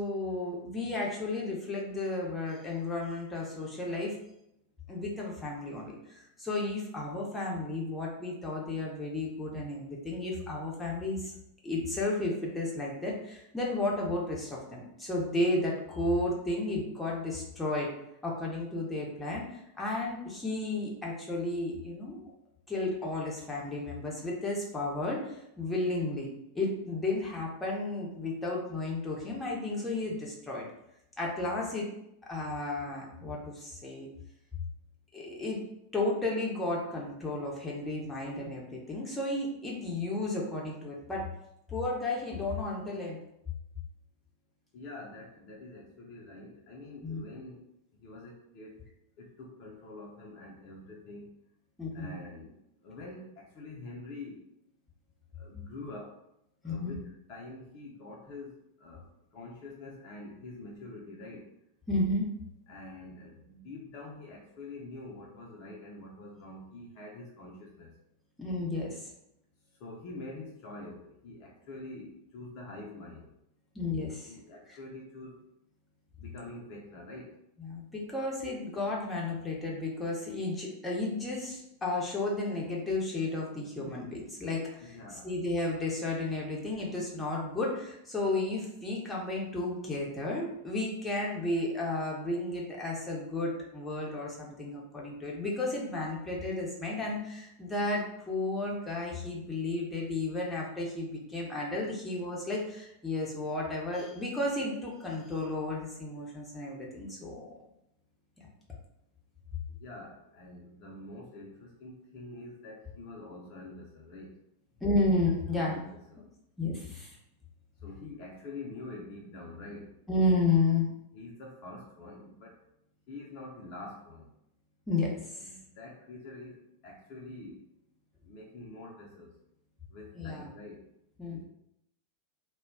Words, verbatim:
So we actually reflect the uh, environment or social life with our family only. So if our family, what we thought they are very good and everything, if our family is itself, if it is like that, then what about rest of them? So they, that core thing, it got destroyed according to their plan, and he actually, you know, killed all his family members with his power willingly. It didn't happen without knowing to him. I think so. He is destroyed. At last, it uh, what to say, it totally got control of Henry's mind and everything. So he it used according to it. But poor guy, he don't know until end. Yeah, that that is actually right. I mean, when he was a kid, it took control of him and everything. Mm-hmm. And when actually Henry uh, grew up, uh, with Mm-hmm. time he got his uh, consciousness and his maturity, right? Mm-hmm. And uh, deep down, he actually knew what was right and what was wrong. He had his consciousness. Mm, yes. So he made his choice. He actually chose the hive mind. Mm, yes. He actually chose becoming Vecna, right? Yeah, because it got manipulated because it, j- uh, it just uh, showed the negative shade of the human beings. Like, Yeah. see, they have destroyed and everything. It is not good. So, if we combine together, we can be uh, bring it as a good world or something according to it. Because it manipulated his mind, and that poor guy, he believed it even after he became adult. He was like, yes, whatever, because it took control over his emotions and everything. So, yeah. Yeah, and the most interesting thing is that he was also an vessel, right? Mm, A yeah. vessel. Yes. So he actually knew it deep down, right? Mm, He's the first one, but he is not the last one. yes. That creature is actually making more vessels with time, Yeah. right? Mm.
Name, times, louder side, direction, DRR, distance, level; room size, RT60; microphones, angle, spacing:
voice 1, 0.0-4.2 4.9-11.3 11.6-17.9 18.2-22.2 22.7-26.3 26.5-30.6 31.2-31.9 32.2-34.1 35.1-35.6 35.9-41.3 41.7-43.2 47.0-47.3 51.8-52.2 56.6-56.9 61.9-62.3 68.4-69.1 73.7-74.4 74.7-74.8 77.6-84.8 85.2-107.5 114.8-115.7 116.6-117.2 120.1-120.9 124.9-125.1 125.4-125.5 130.1-130.5 131.2-131.4, left 2 dB, 10° left, -4 dB, 0.8 m, -33 dB
voice 2, 44.7-47.6 47.9-48.8 49.2-51.3 51.9-52.5 52.8-54.4 55.4-56.2 56.6-59.0 59.3-61.5 62.7-67.9 69.8-73.3 74.3-75.4 76.2-77.3 84.8-85.3 109.7-114.3 115.5-116.3 117.8-119.9 121.1-122.6 123.1-124.3 125.4-127.6 128.2-129.3 129.9-130.9 131.3-131.4, left 2 dB, 40° left, -2 dB, 0.6 m, -46 dB
2.3 x 2.2 x 3.5 m, 0.80 s
figure-of-eight pair, 90°, 0 cm